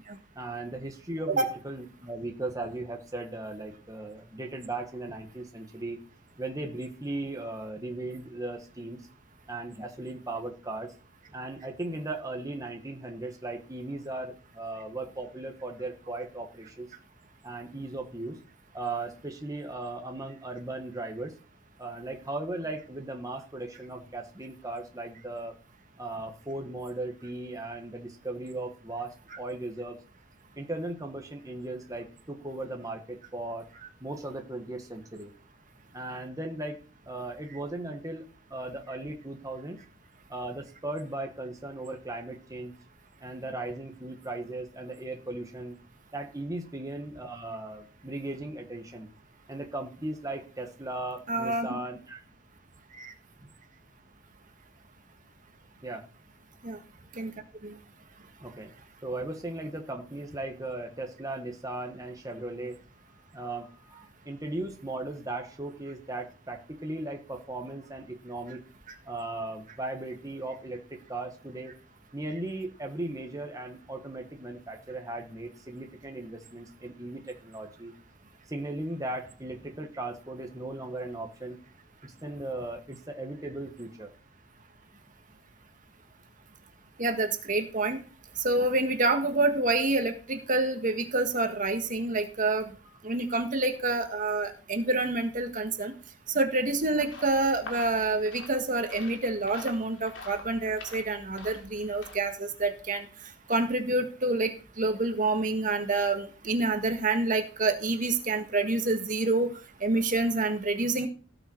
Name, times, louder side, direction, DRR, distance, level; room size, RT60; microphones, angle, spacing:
voice 1, 0.3-6.0 6.4-9.0 9.5-10.9 11.3-16.9 17.4-18.4 18.7-21.3 21.8-25.5 26.0-30.0 30.6-33.7 34.0-35.3 35.9-36.8 37.1-39.8 40.3-42.7 43.2-45.8 46.1-49.1 49.5-52.2 55.8-56.1 58.4-58.7 59.0-62.8 63.3-68.6 69.0-71.7 72.1-77.9 78.5-81.6 82.0-84.1 92.5-92.6, right 2 dB, 20° right, 2 dB, 1.6 m, -37 dB
voice 2, 51.3-51.8 53.0-53.1 56.6-56.8 57.2-57.3 57.6-57.7 87.0-88.0 88.4-92.7 93.0-96.0 96.3-103.1 103.5-104.5 104.8-109.5 109.8-111.1, right 2 dB, 45° right, 6 dB, 1.8 m, -27 dB
sound 1, 96.8-102.2, left 3 dB, 70° left, 3.7 m, -46 dB
17.5 x 6.8 x 4.7 m, 0.38 s
head